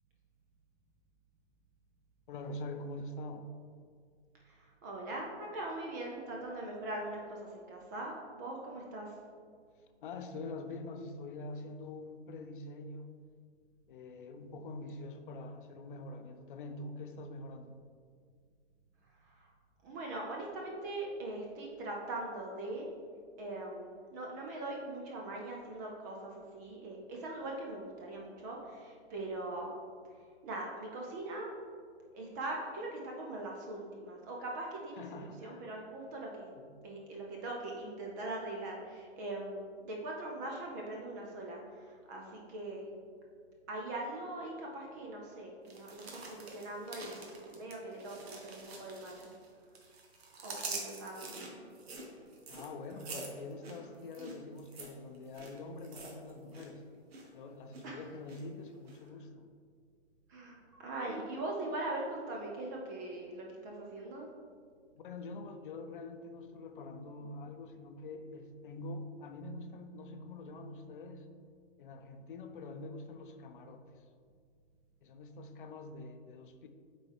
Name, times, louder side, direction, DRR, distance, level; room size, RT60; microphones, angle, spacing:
voice 1, 2.3-3.5 10.0-13.2 13.9-17.7 35.0-35.6 36.6-36.7 47.5-47.6 52.5-56.8 57.3-59.5 64.9-71.3 71.8-74.1 75.0-76.7, left 2 dB, 50° left, 7 dB, 0.6 m, -45 dB
voice 2, 4.4-9.1 19.2-19.5 19.8-22.9 23.4-29.7 30.4-31.5 32.1-36.5 36.8-42.9 43.7-49.3 50.4-51.4 51.9-52.0 57.8-58.0 60.3-64.3, right 2 dB, 20° right, -1 dB, 0.4 m, -41 dB
sound 1, 45.7-49.5 49.7-56.7 56.9-57.3 57.7-58.4 58.9-59.0, right 3 dB, 65° right, 1.3 m, -46 dB
8.2 x 3.8 x 3.3 m, 2.1 s
hypercardioid pair, 140°, 33 cm